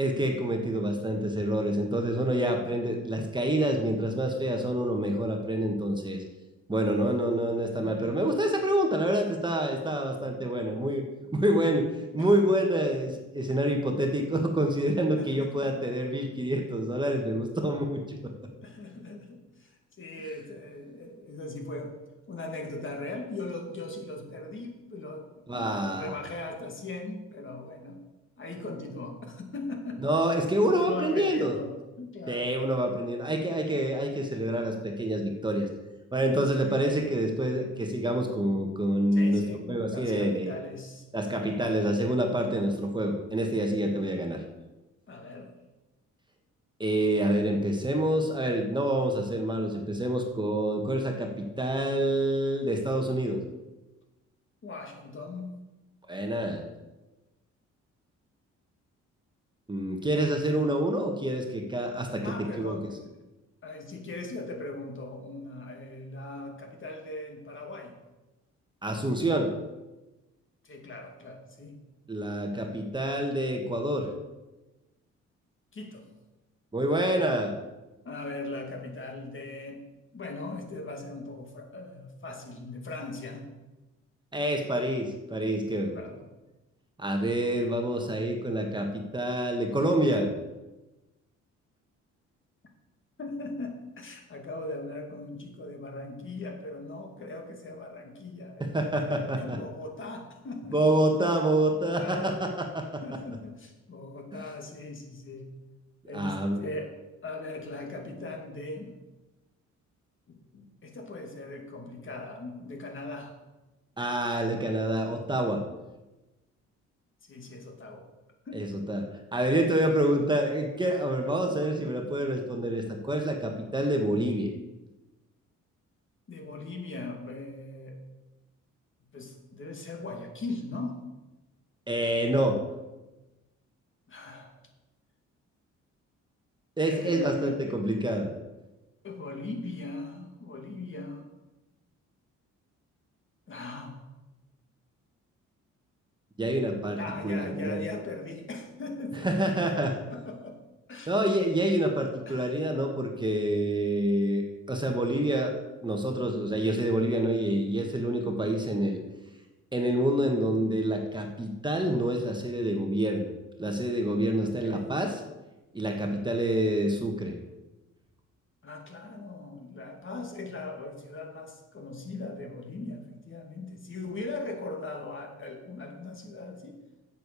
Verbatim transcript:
Es que he cometido bastantes errores, entonces uno ya aprende, las caídas mientras más feas son, uno mejor aprende, entonces, bueno, no, no, no, no está mal, pero me gusta esa pregunta, la verdad está, está bastante buena, muy, muy bueno, muy buen escenario hipotético, considerando que yo pueda tener mil quinientos dólares, me gustó mucho. Sí, eso sí fue una anécdota real, yo, yo sí los perdí, lo, wow. Rebajé hasta cien, pero bueno. Ahí continuó. No, es que uno va aprendiendo. Sí, uno va aprendiendo. Hay que, hay que, hay que celebrar las pequeñas victorias. Bueno, entonces, ¿le parece que después que sigamos con, con sí, nuestro sí, juego así de, de las capitales, la segunda parte de nuestro juego? En este día sí ya te voy a ganar. A ver. Eh, a ver, empecemos. A ver, no vamos a ser malos. Empecemos con, ¿cuál es la capital de Estados Unidos? Washington. Buena. ¿Quieres hacer uno a uno o quieres que cada, hasta que ah, te equivoques? Si quieres, yo te pregunto. Una, eh, la capital del Paraguay. Asunción. Sí, claro, claro, sí. La capital de Ecuador. Quito. Muy buena. A ver, la capital de... Bueno, este va a ser un poco fácil. De Francia. Es París, París, qué bueno. A ver, vamos a ir con la capital de Colombia. Acabo de hablar con un chico de Barranquilla, pero no creo que sea Barranquilla. En Bogotá. Bogotá, Bogotá. Bogotá, sí, sí, sí. Ah, este, a ver, la capital de... Esta puede ser complicada, de Canadá. Ah, de Canadá, Ottawa. Sí, sí, es Ottawa. Es Ottawa. A ver, yo te voy a preguntar, ¿qué? A ver, vamos a ver si me la puedes responder esta. ¿Cuál es la capital de Bolivia? De Bolivia, eh, pues debe ser Guayaquil, ¿no? Eh, no. Es, es bastante complicado. Bolivia, Bolivia. Ah. Ya hay una parte. Ah, ya, ya, ya perdí. No, ya, ya hay una particularidad, ¿no? Porque, o sea, Bolivia, nosotros, o sea, yo soy de Bolivia, ¿no? Y, y es el único país en el, en el mundo en donde la capital no es la sede de gobierno. La sede de gobierno está en La Paz y la capital es Sucre. Ah, claro. La Paz es la ciudad más conocida de Bolivia, efectivamente. Si hubiera recordado alguna ciudad así,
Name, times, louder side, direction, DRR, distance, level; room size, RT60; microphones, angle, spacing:
voice 1, 0.0-6.2 6.7-11.0 11.3-11.9 12.1-18.3 25.5-26.1 30.0-31.5 32.3-35.7 36.1-39.4 39.7-40.5 41.1-44.4 46.8-53.4 56.1-56.6 59.7-62.8 68.8-69.5 72.1-74.1 76.7-77.6 84.3-85.9 87.0-90.3 98.6-99.6 100.7-103.0 106.1-106.6 114.0-115.6 118.5-119.0 119.3-124.5 131.9-132.6 136.8-138.3 146.4-147.8 149.2-149.9 151.1-155.5 155.8-159.0 159.7-163.3 163.6-165.2 165.7-167.4, right 1 dB, 15° right, 3 dB, 1.5 m, -27 dB
voice 2, 7.8-8.2 12.2-12.5 15.1-15.9 18.6-22.0 22.3-25.3 25.5-28.0 28.4-30.3 30.6-31.7 32.0-32.5 39.1-41.0 45.1-45.5 54.6-55.5 62.2-63.1 63.6-67.9 70.6-71.8 75.7-76.0 78.0-79.8 80.1-83.5 85.9-86.2 93.2-98.8 99.1-100.8 101.9-105.5 106.1-106.9 107.2-108.9 110.3-113.3 117.3-118.1 118.5-118.7 126.3-128.0 129.1-131.0 134.1-134.5 136.9-137.8 139.0-141.3 143.5-143.9 147.0-150.6 150.9-151.1 152.3-152.5 164.4-165.0 168.6-176.8, left 2 dB, 40° left, 3 dB, 2.4 m, -39 dB
7.8 x 7.8 x 6.9 m, 1.1 s
cardioid pair, 90°, 30 cm